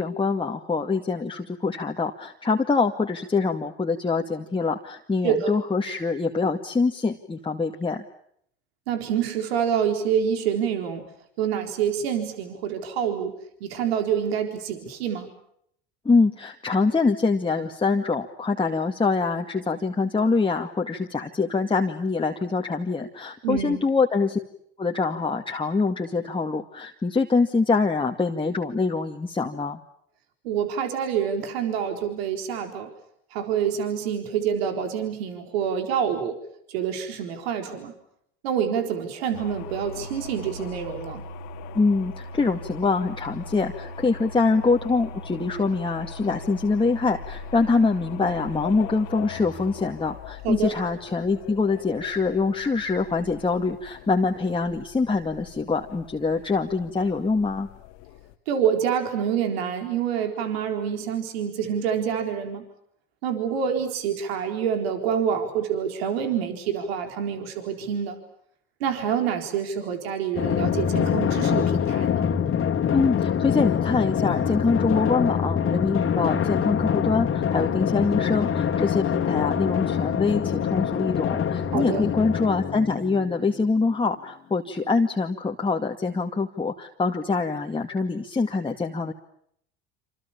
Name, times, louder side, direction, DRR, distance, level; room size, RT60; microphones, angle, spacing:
voice 1, 0.0-8.0 16.0-24.4 24.8-29.8 41.7-57.7 72.9-89.1, left 4 dB, 15° left, 2 dB, 2.2 m, -24 dB
voice 2, 8.9-11.0 11.4-15.3 23.4-23.8 30.4-32.9 33.3-36.4 36.7-37.9 38.4-41.2 50.4-50.7 58.5-62.6 63.2-68.2 68.8-72.3 81.7-82.0, right 8 dB, 80° right, 6 dB, 4.1 m, -27 dB
sound 1, 39.3-58.3, left 3 dB, 70° left, 2.4 m, -40 dB
Drum, 70.4-83.4, left 8 dB, 45° left, 2.6 m, -25 dB
27.5 x 27.5 x 7.1 m, 0.71 s
hypercardioid pair, 80°, 30 cm